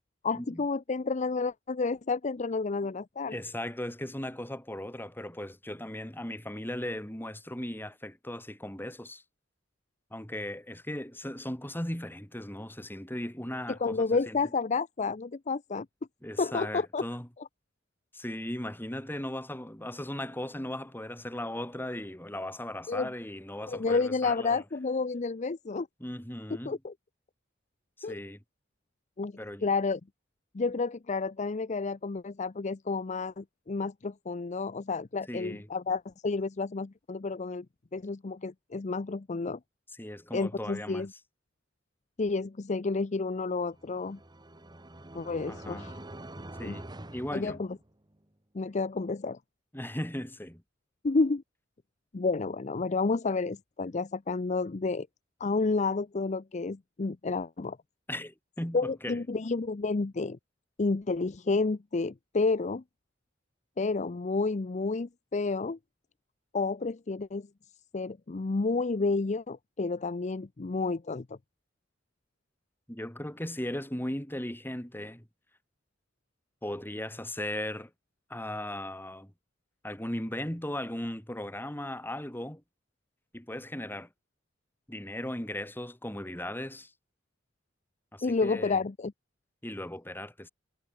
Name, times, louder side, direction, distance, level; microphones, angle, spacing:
voice 1, 0.2-3.3 13.7-15.9 16.4-17.0 17.4-17.5 22.9-23.1 23.7-25.9 26.7-26.9 28.0-28.2 29.2-30.0 30.5-37.7 37.9-39.6 40.3-41.1 42.2-44.2 45.1-46.0 46.6-46.8 47.3-47.8 48.5-49.4 51.0-51.4 52.1-55.1 55.4-57.8 58.7-60.4 60.8-62.8 63.8-65.8 66.5-67.5 67.9-71.4 88.2-89.1, left 3 dB, 35° left, 0.5 m, -30 dB
voice 2, 3.3-9.2 10.1-14.4 16.2-17.3 18.1-24.6 26.0-26.8 28.0-28.4 29.4-29.7 35.3-35.7 40.0-41.1 45.5-45.9 46.6-46.9 47.1-47.6 49.7-50.6 58.1-58.8 59.0-59.2 72.9-75.3 76.6-77.9 78.3-79.3 79.8-82.6 83.3-84.1 84.9-86.9 88.1-88.8 89.6-90.5, left 1 dB, 10° left, 3.2 m, -37 dB
sound 1, 43.6-48.2, right 1 dB, 20° right, 1.7 m, -46 dB
head